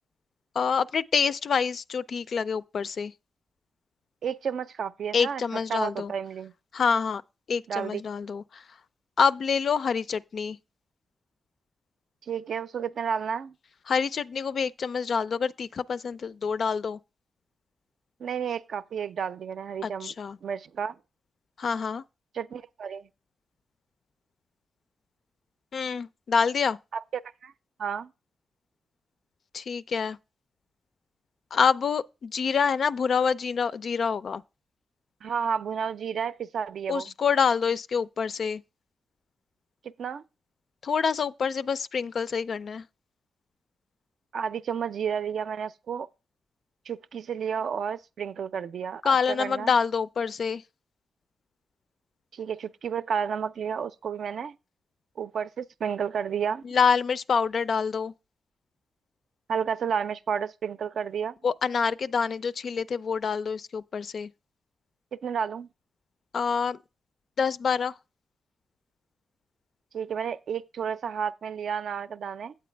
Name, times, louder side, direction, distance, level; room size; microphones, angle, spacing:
voice 1, 0.6-3.1 5.1-6.1 6.7-7.2 7.5-8.6 9.2-10.6 13.9-17.0 19.8-20.4 21.6-22.0 25.7-26.8 29.5-30.2 31.5-34.4 36.9-38.6 40.8-42.8 49.0-50.6 56.6-58.1 61.4-64.3 66.3-66.8 67.4-67.9, left 6 dB, 60° left, 0.4 m, -26 dB
voice 2, 4.2-5.4 5.7-6.5 7.7-8.0 12.3-13.5 18.2-20.1 20.4-20.9 22.3-23.1 26.9-27.5 27.8-28.1 35.2-37.1 39.8-40.2 44.3-46.1 46.9-49.8 52.3-54.5 55.2-56.6 59.5-61.4 65.2-65.7 69.9-72.5, right 7 dB, 75° right, 0.5 m, -31 dB
8.6 x 8.3 x 3.3 m
cardioid pair, 100°, 0 cm